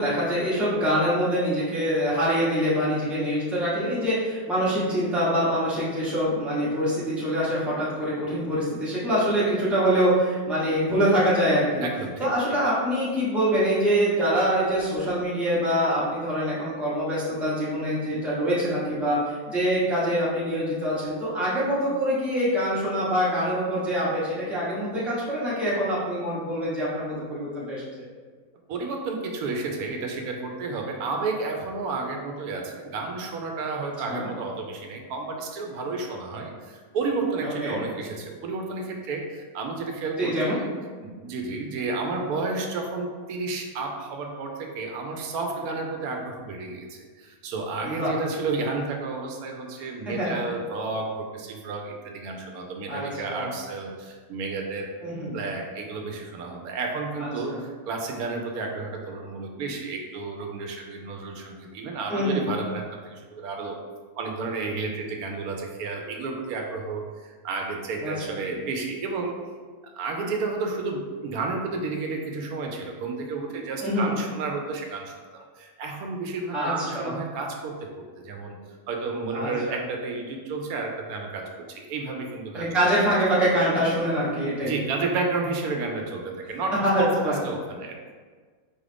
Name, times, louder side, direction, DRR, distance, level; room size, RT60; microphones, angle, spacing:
voice 1, 0.0-11.8 12.2-27.8 34.0-34.3 37.4-37.8 40.2-40.6 47.8-48.1 49.8-50.3 52.9-53.5 55.0-55.4 57.2-57.6 62.1-62.5 68.0-68.1 73.8-74.1 76.5-77.1 79.3-79.8 82.5-84.8 86.8-87.4, equal, ahead, -8 dB, 0.9 m, -25 dB
voice 2, 11.8-12.6 28.7-40.7 41.0-54.9 55.3-63.8 64.2-69.4 69.8-78.5 78.9-82.9 84.6-88.0, right 3 dB, 85° right, 2 dB, 1.1 m, -31 dB
4.6 x 2.5 x 3.3 m, 1.5 s
omnidirectional pair, 1.5 m